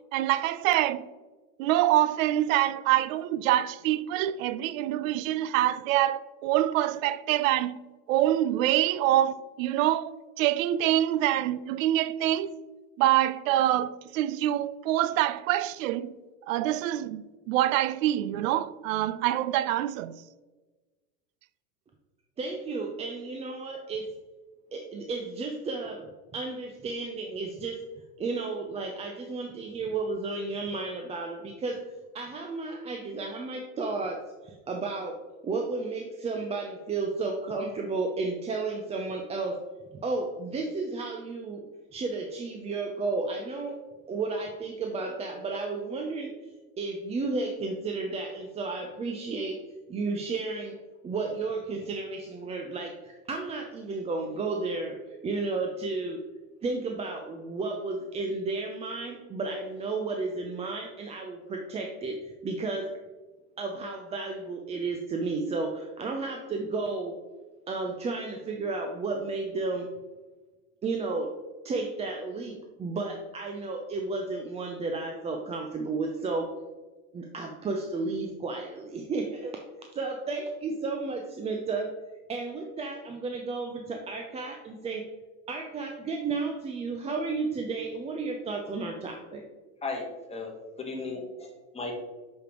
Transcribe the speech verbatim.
And like I said, no offense, and I don't judge people. Every individual has their own perspective and own way of, you know, taking things and looking at things. But uh, since you posed that question, uh, this is what I feel, you know. Um, I hope that answers. Thank you. And you know what? It's it, it's just a understanding. It's just you know, like I just wanted to hear what was on your mind about it because I have my ideas. I have my thoughts about what would make somebody feel so comfortable in telling someone else, "Oh, this is how you should achieve your goal." I know what I think about that, but I was wondering if you had considered that, and so I appreciate you sharing what your considerations were. Like I'm not even going to go there, you know, to think about what was in their mind, but I know what is in mine and I will protect it because of how valuable it is to me. So I don't have to go um trying to figure out what made them, you know, take that leap, but I know it wasn't one that I felt comfortable with. So I pushed the leave quietly. So thank you so much, Smita. And with that, I'm going to go over to Arcot and say, Arcot, good now to you. How are you today? And what are your thoughts on our topic? Hi, uh, good evening, my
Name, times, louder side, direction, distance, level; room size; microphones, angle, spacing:
voice 1, 0.1-1.1 1.6-7.8 8.1-12.5 13.0-16.1 16.5-20.1, right 13 dB, 70° right, 0.5 m, -25 dB
voice 2, 22.4-24.1 24.7-27.8 28.2-31.8 32.1-35.2 35.4-39.6 40.0-43.8 44.1-46.3 46.8-49.6 49.9-50.8 51.0-55.0 55.2-56.2 56.6-62.9 63.6-67.1 67.7-69.9 70.8-71.3 71.6-76.5 77.1-79.6 79.9-81.9 82.3-85.0 85.5-89.4, right 3 dB, 15° right, 0.4 m, -33 dB
voice 3, 89.8-91.9, left 3 dB, 15° left, 1.3 m, -36 dB
6.6 x 5.1 x 3.0 m
hypercardioid pair, 110°, 42 cm